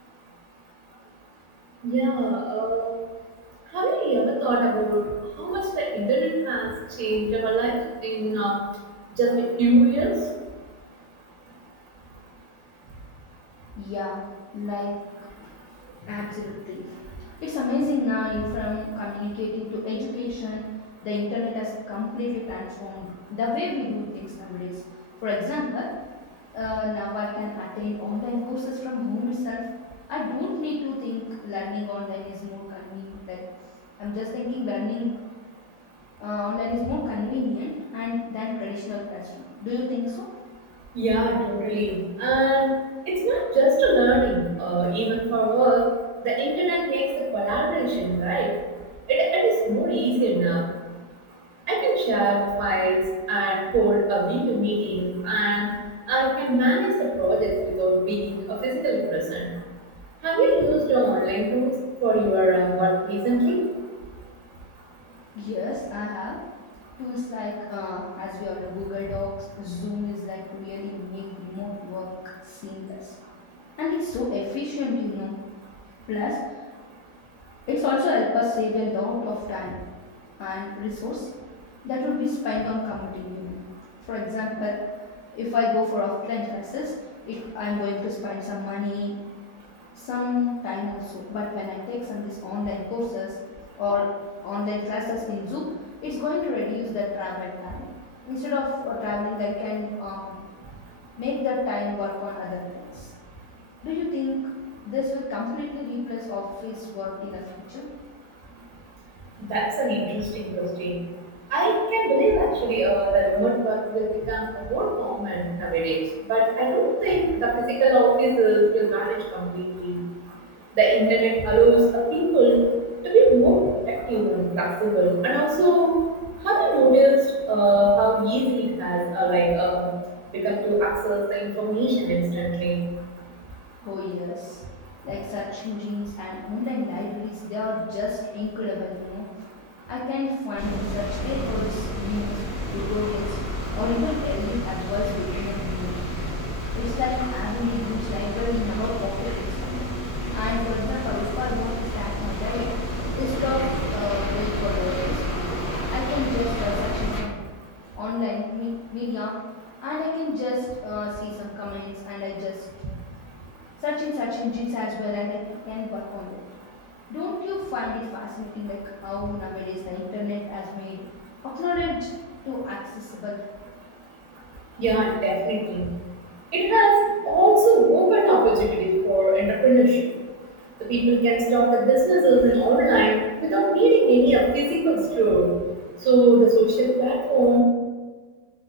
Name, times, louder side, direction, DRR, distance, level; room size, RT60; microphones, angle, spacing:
voice 1, 1.8-3.0 3.7-5.0 5.4-6.7 7.0-7.7 8.0-8.5 9.2-10.1 41.0-42.8 43.1-45.8 46.2-48.5 49.1-50.6 51.7-53.0 53.3-55.7 56.1-57.5 57.8-59.5 60.2-61.7 62.0-63.6 109.5-110.9 111.5-116.0 116.3-120.0 120.8-122.6 123.0-123.6 123.9-125.9 126.4-127.2 127.5-129.9 130.3-132.8 174.8-175.8 176.5-177.0 177.2-180.0 180.9-185.5 186.0-187.6, right 2 dB, 75° right, -3 dB, 1.2 m, -21 dB
voice 2, 13.8-14.2 14.5-15.0 15.4-15.5 16.0-16.9 17.4-20.7 21.0-24.8 25.2-25.9 26.5-29.7 30.1-33.4 34.0-35.2 36.2-40.3 65.3-66.4 67.0-73.1 73.8-75.4 76.1-76.4 77.7-79.8 80.4-81.3 81.8-83.6 84.0-84.8 85.3-87.0 87.3-89.2 90.0-93.4 93.8-94.2 94.4-95.7 96.0-97.9 98.3-100.5 101.2-103.1 103.8-104.4 104.8-108.0 133.8-134.6 135.0-139.3 139.9-142.4 142.7-143.4 143.8-145.9 146.7-149.7 150.3-152.7 153.2-155.2 155.9-157.4 157.9-159.4 159.8-162.6 163.8-166.4 167.1-171.0 171.4-172.1 172.4-173.4, left 3 dB, 80° left, -6 dB, 1.4 m, -29 dB
sound 1, 140.6-157.2, equal, 55° left, 1.1 m, -29 dB
4.5 x 2.1 x 2.4 m, 1.4 s
omnidirectional pair, 2.4 m